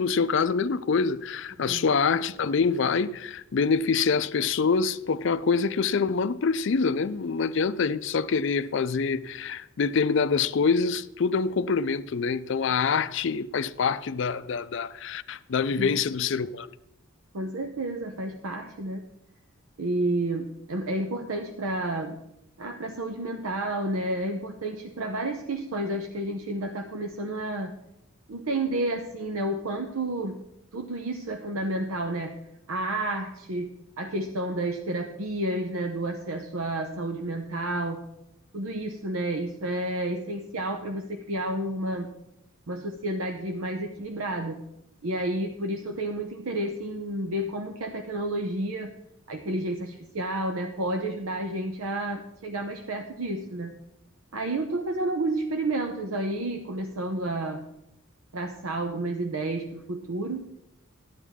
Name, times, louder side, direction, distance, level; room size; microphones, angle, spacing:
voice 1, 0.0-16.7, left 5 dB, 60° left, 0.4 m, -25 dB
voice 2, 17.3-19.0 19.8-22.2 22.6-27.7 28.3-30.4 30.7-32.4 32.7-38.0 38.5-42.1 42.7-44.6 45.0-48.9 49.3-53.8 54.3-57.6 58.3-60.4, right 1 dB, 80° right, 0.8 m, -30 dB
13.5 x 10.0 x 3.6 m
head